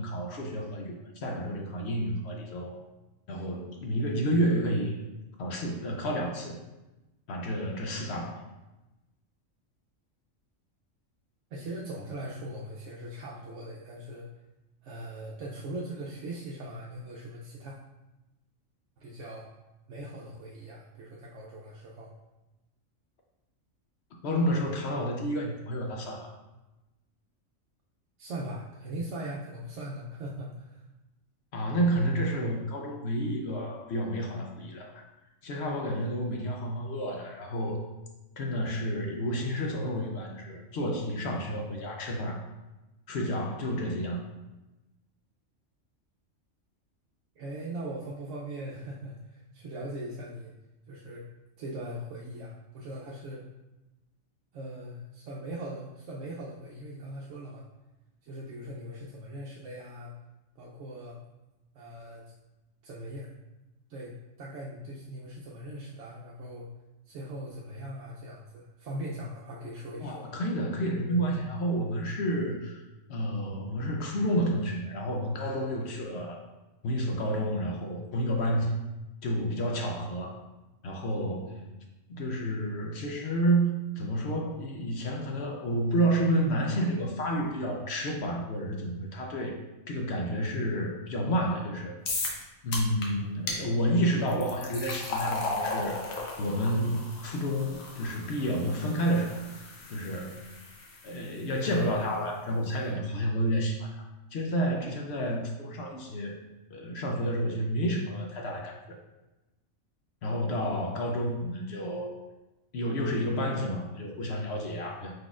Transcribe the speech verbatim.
考数学和语文，下一本周就考英语和理综，然后一个一个月就可以考四呃考两次，把这这四大考完。那其实总的来说，我们其实是差不多的，但是，呃，但除了这个学习上啊，你有没有什么其他比较美好的回忆啊？比如说在高中的时候。高中的时候谈了我的第一个女朋友，那算吧。算吧，肯定算呀，怎么不算呢？啊，那可能这是我高中唯一一个比较美好的回忆了。其他我感觉都每天浑浑噩噩的，然后真的是如行尸走肉一般，就是做题、上学、回家、吃饭、睡觉，就这些样。哎，那我方不方便去了解一下你就是这段回忆啊？不知道它是呃算美好的算美好的回忆，因为你刚刚说了嘛，就是比如说你们是怎么认识的呀，包括呃怎么样，对，大概你对你们是怎么认识的啊，然后最后怎么样啊？这样子方便讲的话可以说一哦，说。可以的，可以的，没关系。然后我们是，呃，我们是初中的同学，然后我们高中又去了同一所高中，然后同一个班级，就比较巧合。然后就是其实怎么说，以以前可能我不知道是因为男性这个发育比较迟缓，或者是怎么回事，他对这个感觉是比较慢的，就是嗯，我意识到我好像有点喜欢他的时候，是我们初中就是毕业我们分开的时候，就是呃要见不到他了，然后才感觉好像我有点喜欢他。其实，在之前在初中上一起呃上学的时候，其实没什么太大的感觉。然后到高中，我们就又又是一个班级嘛，我们就互相了解呀，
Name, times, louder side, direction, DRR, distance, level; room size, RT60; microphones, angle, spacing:
voice 1, 0.0-2.8 3.3-5.0 5.4-6.6 7.3-8.4 24.2-26.3 31.5-35.0 35.4-37.8 38.4-42.4 43.1-44.2 70.0-72.8 73.1-76.4 76.8-78.8 79.2-80.4 80.8-81.6 82.1-89.6 89.9-92.0 92.6-96.0 96.4-99.4 99.9-100.4 101.0-104.0 104.3-106.3 106.7-109.0 110.2-112.1 112.7-115.1, equal, 60° left, 1 dB, 0.8 m, -30 dB
voice 2, 11.5-14.3 14.8-17.7 19.0-19.5 19.9-22.1 28.2-30.8 47.4-50.5 50.9-51.2 51.6-53.5 54.5-57.7 58.2-60.1 60.6-61.2 61.7-62.2 62.8-63.3 63.9-66.7 67.1-70.3 101.5-101.9, right 1 dB, 70° right, -4 dB, 0.9 m, -40 dB
sound 1, 92.1-92.4 92.7-93.1 93.5-93.6 94.3-101.4, left 3 dB, 85° left, 1.2 m, -36 dB
4.8 x 4.0 x 2.4 m, 1.0 s
omnidirectional pair, 1.4 m